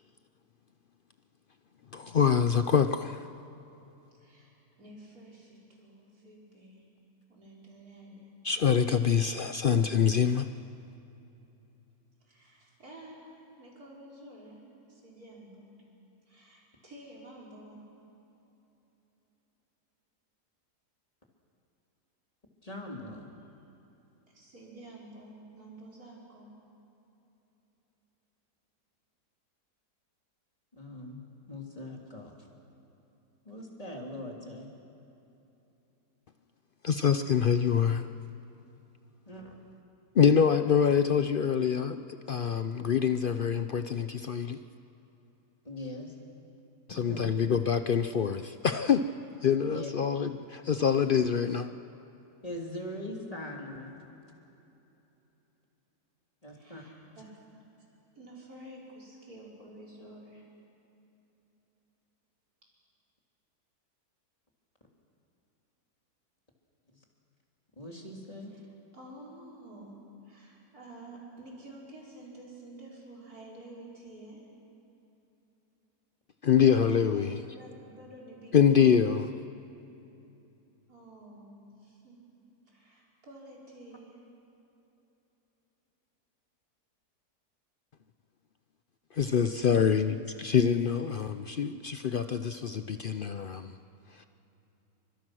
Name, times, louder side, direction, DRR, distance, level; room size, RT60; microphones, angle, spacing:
voice 1, 1.9-3.2 8.4-10.5 36.8-38.1 40.2-42.0 42.3-44.6 46.9-49.1 49.4-51.7 76.4-77.4 78.5-79.3 89.2-93.7, left 7 dB, 75° left, 9 dB, 0.4 m, -25 dB
voice 2, 4.1-6.8 7.3-8.3 12.2-14.6 14.9-15.7 16.3-17.9 24.3-26.5 56.5-57.7 58.1-60.5 68.9-74.5 77.1-78.9 80.9-81.5 81.8-82.2 82.7-84.2, right 1 dB, 65° right, -4 dB, 5.8 m, -50 dB
voice 3, 22.6-23.3 30.7-31.2 31.5-32.4 33.4-34.7 39.3-39.5 45.6-46.1 47.1-47.2 49.6-49.9 52.4-54.0 56.4-56.8 67.8-68.5 89.8-90.2, left 1 dB, 20° left, 0 dB, 3.4 m, -41 dB
29.0 x 25.0 x 6.3 m, 3.0 s
omnidirectional pair, 1.7 m